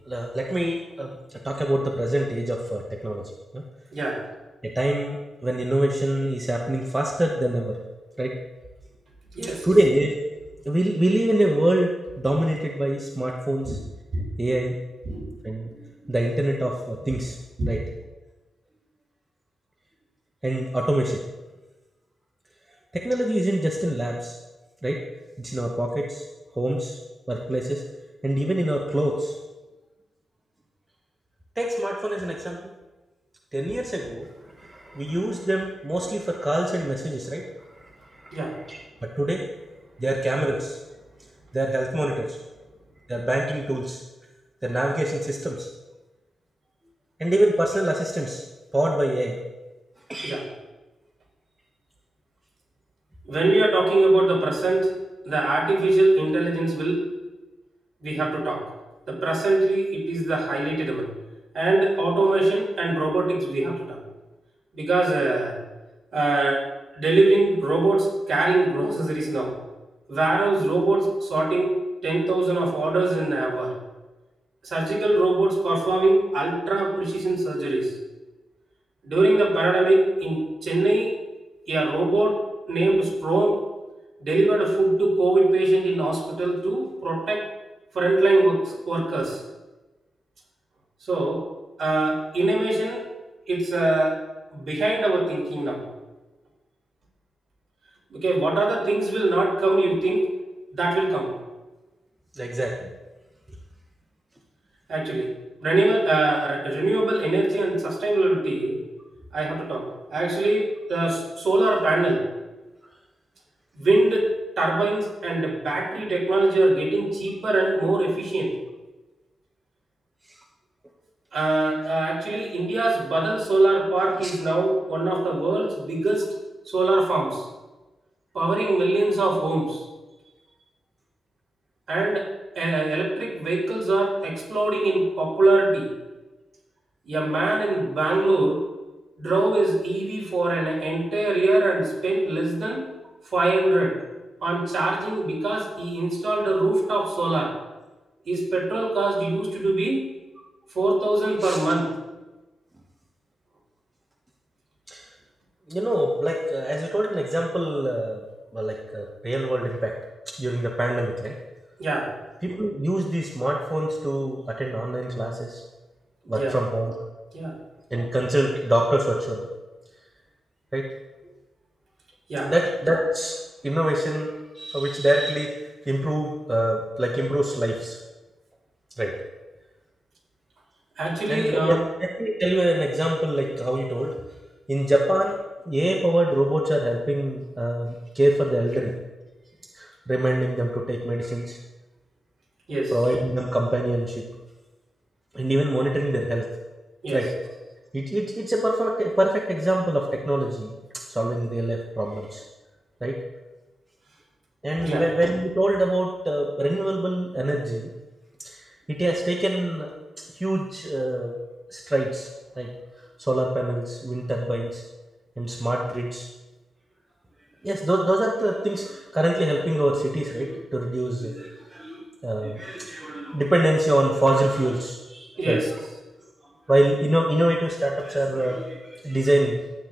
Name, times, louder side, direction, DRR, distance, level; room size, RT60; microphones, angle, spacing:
voice 1, 0.1-1.2 1.4-3.6 4.6-7.8 8.2-8.3 9.4-10.2 10.6-13.8 14.4-14.7 15.4-17.4 17.6-17.8 20.4-21.2 22.9-24.4 24.8-25.0 25.4-26.3 26.5-27.0 27.3-27.8 28.2-29.4 31.6-32.7 33.5-37.4 38.1-39.4 40.0-40.8 41.5-42.4 43.1-44.0 44.6-45.7 47.2-48.4 48.7-49.4 50.1-50.4 102.3-102.9 120.3-120.4 122.3-122.4 124.2-124.3 151.4-151.6 154.9-155.1 155.7-158.2 158.5-160.0 160.3-161.3 162.4-165.6 166.3-167.0 167.9-169.5 170.7-170.9 172.4-173.4 173.6-178.0 179.0-179.1 181.3-184.2 184.7-185.4 185.7-188.9 189.7-191.6 192.9-194.3 195.3-196.5 197.1-197.3 197.9-202.4 203.0-203.2 204.6-207.9 208.4-211.4 211.7-212.3 212.6-212.7 213.0-214.8 215.4-216.3 217.6-225.8 226.7-229.6, right 1 dB, 15° right, 0 dB, 1.2 m, -25 dB
voice 2, 3.9-4.2 9.3-9.6 13.6-13.8 14.1-14.3 15.1-15.3 17.6-17.7 38.3-38.5 50.2-50.4 53.3-54.9 55.3-57.0 58.0-58.6 59.1-61.1 61.5-64.0 64.7-65.5 66.1-66.6 66.9-69.5 70.1-71.7 72.0-73.7 74.6-77.9 79.0-81.1 81.7-82.4 82.7-83.6 84.2-87.5 87.9-89.4 91.1-91.4 91.8-93.0 93.5-94.2 94.5-95.8 98.1-100.2 100.7-101.3 104.9-105.3 105.6-108.8 109.3-109.9 110.1-112.2 113.7-118.5 121.3-126.3 126.7-127.4 128.3-129.8 131.9-132.3 132.6-135.9 137.1-138.6 139.2-142.8 143.3-144.0 144.4-147.5 148.3-150.0 150.7-151.9 161.8-162.1 166.2-166.5 167.3-167.6 172.3-172.5 181.0-181.8 192.7-192.9 197.0-197.2 204.8-205.0 225.4-225.6, right 2 dB, 55° right, -2 dB, 3.8 m, -23 dB
12.0 x 9.6 x 3.8 m, 1.1 s
cardioid pair, 105°, 0 cm